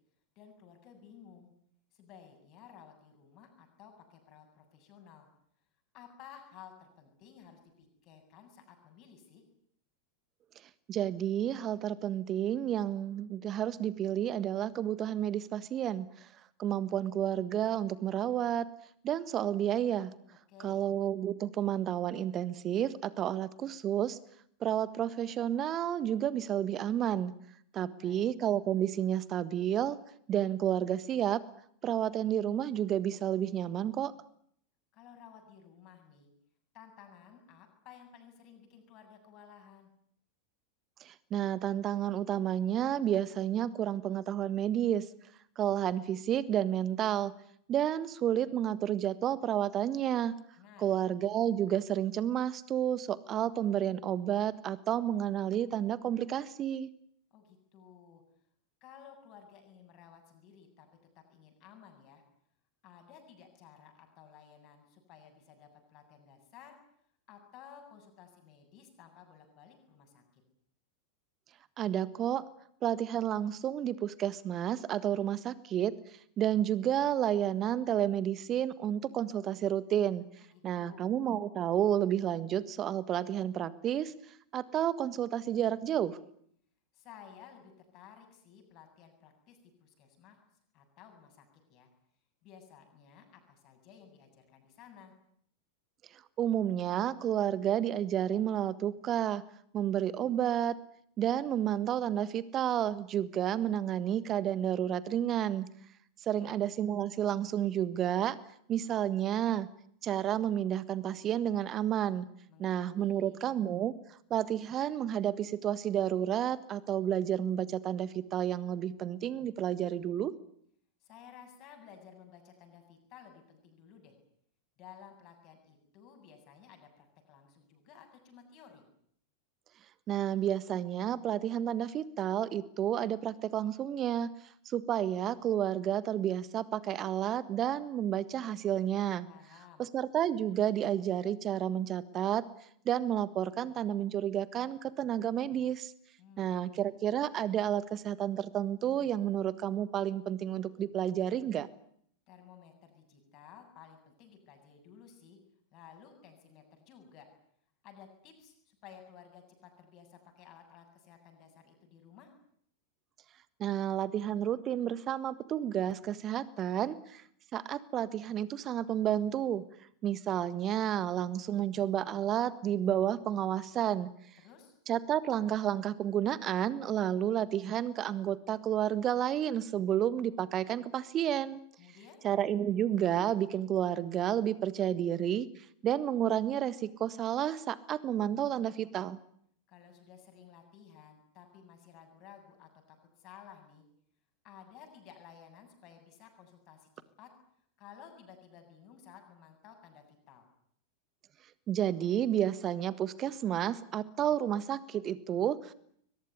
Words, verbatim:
dan keluarga bingung. Sebaiknya rawat di rumah atau pakai perawat profesional. Apa hal terpenting harus dipikirkan saat memilih sih? Jadi, hal terpenting yang harus dipilih adalah kebutuhan medis pasien, kemampuan keluarga untuk merawat, dan soal biaya. Oke, Kalau butuh pemantauan intensif atau alat khusus, perawat profesional juga bisa lebih aman. Tapi, baik. kalau kondisinya stabil dan keluarga siap, perawatan di rumah juga bisa lebih nyaman kok. Kalau rawat di rumah nih, tantangan apa yang paling sering bikin keluarga kewalahan? Nah, tantangan utamanya biasanya kurang pengetahuan medis, kelelahan fisik dan mental, dan sulit mengatur jadwal perawatannya. Menarik. Keluarga juga sering cemas tuh soal pemberian obat atau mengenali tanda komplikasi. Oh gitu. Kalau keluarga ingin merawat sendiri tapi tetap ingin aman ya, ada tidak cara atau layanan supaya bisa dapat pelatihan dasar atau konsultasi medis tanpa bolak-balik ke rumah sakit? Ada kok pelatihan langsung di puskesmas atau rumah sakit dan juga layanan telemedicine untuk konsultasi rutin. Oh Nah, gitu. kamu mau tahu lebih lanjut soal pelatihan praktis atau konsultasi jarak jauh? Saya lebih tertarik sih pelatihan praktis di puskesmas atau rumah sakit ya. Biasanya apa saja yang diajarkan di sana? Umumnya, keluarga diajari melawat luka, memberi obat, dan memantau tanda vital, juga menangani keadaan darurat ringan. Sering ada Oke. simulasi langsung juga, misalnya cara memindahkan pasien dengan aman. Nah, Mengerti. menurut kamu, latihan menghadapi situasi darurat atau belajar membaca tanda vital yang lebih penting dipelajari dulu? Saya rasa belajar membaca tanda vital lebih penting dulu deh. Dalam pelatihan itu biasanya ada praktek langsung juga atau cuma teori? Nah, biasanya pelatihan tanda vital itu ada praktek langsungnya, supaya keluarga terbiasa pakai alat dan membaca hasilnya. Paham. Peserta juga diajari cara mencatat dan melaporkan tanda mencurigakan ke tenaga medis. Nah, Hmm. kira-kira ada alat kesehatan tertentu yang menurut kamu paling penting untuk dipelajari nggak? Termometer digital paling penting dipelajari dulu sih, lalu tensimeter juga. Ada tips supaya keluarga cepat terbiasa pakai alat-alat kesehatan dasar itu di rumah? Nah, latihan rutin bersama petugas kesehatan saat pelatihan itu sangat membantu. Misalnya, langsung mencoba alat di bawah pengawasan. Terus, Catat langkah-langkah penggunaan, lalu latihan ke anggota keluarga lain sebelum dipakaikan ke pasien. kemudian Cara ini juga bikin keluarga lebih percaya diri dan mengurangi resiko salah saat memantau tanda vital. kalau sudah sering latihan tapi masih ragu-ragu atau takut salah nih, ada tidak layanan supaya bisa konsultasi cepat kalau tiba-tiba bingung saat memantau tanda vital? Jadi, biasanya puskesmas atau rumah sakit itu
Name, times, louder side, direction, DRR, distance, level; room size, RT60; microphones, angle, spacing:
voice 1, 0.4-1.5 1.9-5.3 5.9-9.5 20.5-20.9 27.8-28.2 34.9-36.3 36.7-39.9 50.5-51.0 57.3-58.2 58.8-60.9 61.1-62.2 62.8-66.8 67.3-70.4 80.4-81.1 86.9-90.4 90.7-91.9 92.4-95.1 106.3-106.5 112.5-112.7 113.0-113.4 121.0-124.1 124.8-128.8 139.2-139.9 146.2-146.9 152.3-155.4 155.7-157.3 157.8-162.3 174.4-174.8 181.8-182.2 189.7-193.9 194.4-196.9 197.2-197.3 197.8-200.5, left 8 dB, 40° left, 5 dB, 7.8 m, -55 dB
voice 2, 10.9-16.1 16.6-18.6 19.0-20.1 20.6-24.2 24.6-27.3 27.7-30.0 30.3-31.4 31.8-34.1 41.0-45.0 45.6-47.3 47.7-50.3 50.8-56.9 71.8-72.4 72.8-75.9 76.4-80.2 80.6-84.1 84.5-86.2 96.4-99.4 99.7-100.7 101.2-105.7 106.3-108.4 108.7-109.7 110.0-112.3 112.6-113.9 114.3-120.3 130.1-134.3 134.6-139.3 139.8-142.4 142.8-145.9 146.4-151.7 163.6-167.2 167.5-169.6 170.0-174.1 174.9-181.6 182.2-185.5 185.8-189.2 201.7-205.7, right 10 dB, 30° right, 16 dB, 1.5 m, -31 dB
22.5 x 21.0 x 9.6 m, 0.67 s
figure-of-eight pair, 90°, 0 cm